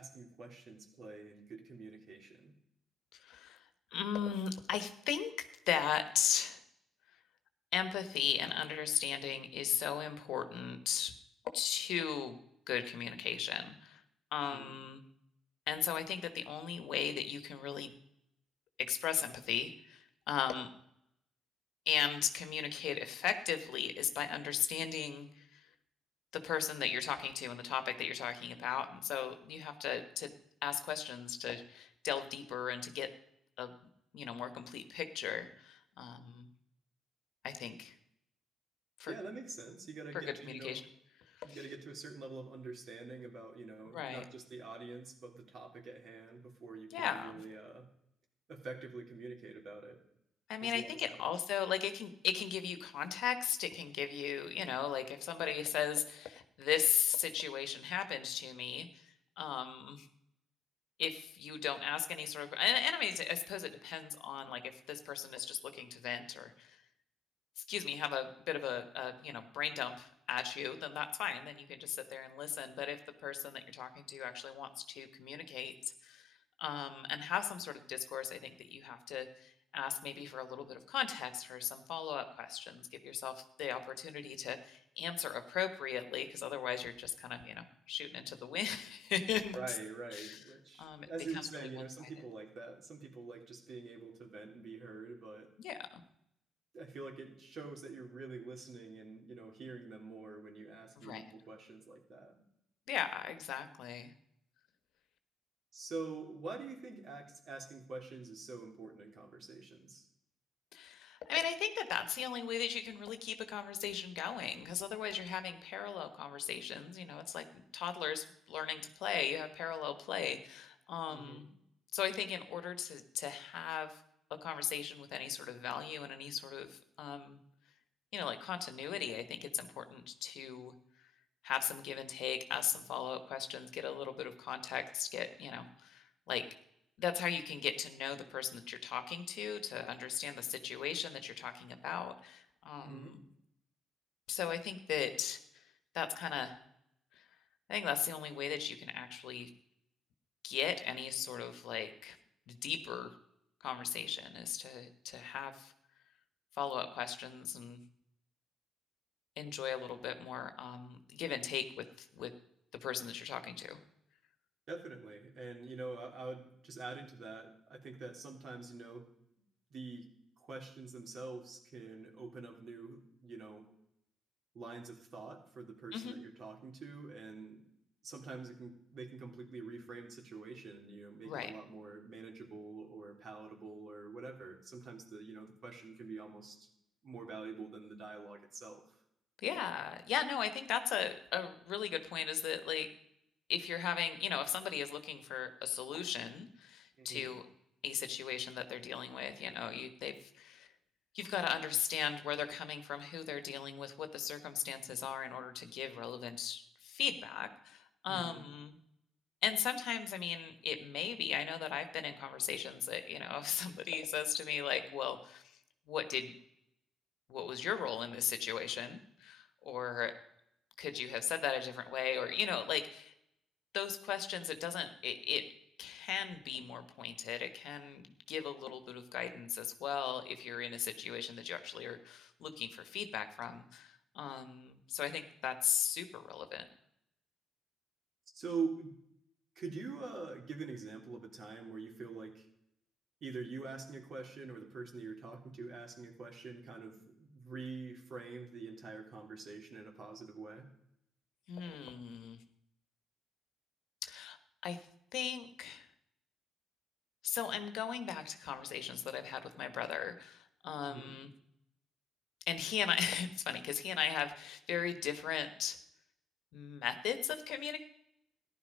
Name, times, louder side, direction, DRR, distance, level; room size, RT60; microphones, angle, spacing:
voice 1, 0.0-2.5 14.5-14.7 39.1-40.8 41.4-47.9 48.5-50.0 50.6-50.9 89.5-95.5 96.7-102.4 105.7-110.1 121.1-121.5 142.8-143.2 164.7-169.1 169.7-170.1 170.4-173.7 174.5-177.7 178.0-186.7 187.0-189.0 197.0-197.3 208.1-208.4 238.3-238.9 239.5-242.5 243.2-250.7 260.9-261.2, right 4 dB, 60° right, 2 dB, 3.3 m, -46 dB
voice 2, 3.1-3.6 3.9-5.3 5.7-6.6 7.7-11.1 11.5-12.4 12.7-14.0 14.3-15.0 15.7-17.9 18.8-20.7 21.9-25.7 26.3-30.3 30.6-33.1 33.6-33.7 34.1-36.5 37.4-37.9 39.0-39.1 40.5-40.8 41.4-41.6 43.9-44.2 46.9-47.4 50.5-60.1 61.0-64.6 64.9-66.8 67.7-73.0 73.2-75.7 76.0-76.3 76.6-89.6 90.1-90.4 90.8-91.1 91.3-91.7 95.6-96.0 101.0-101.3 102.9-104.1 110.7-117.4 117.7-121.5 121.9-124.0 124.4-127.4 128.1-130.7 131.4-136.4 137.0-143.2 144.3-145.4 145.9-146.6 147.7-149.5 150.4-152.2 152.5-153.1 153.6-155.7 156.5-157.8 159.4-162.3 162.8-163.8 175.9-176.2 181.3-181.5 189.4-192.9 193.5-197.4 197.8-200.7 201.1-208.8 209.4-215.4 215.9-216.4 217.3-220.1 220.8-223.1 223.7-225.4 225.8-236.7 251.5-252.4 254.0-254.4 254.6-254.9 255.1-255.9 257.2-261.3 262.5-265.8 266.5-267.8, left 9 dB, 85° left, 10 dB, 1.3 m, -38 dB
14.5 x 11.0 x 5.3 m, 0.74 s
cardioid pair, 90°, 0 cm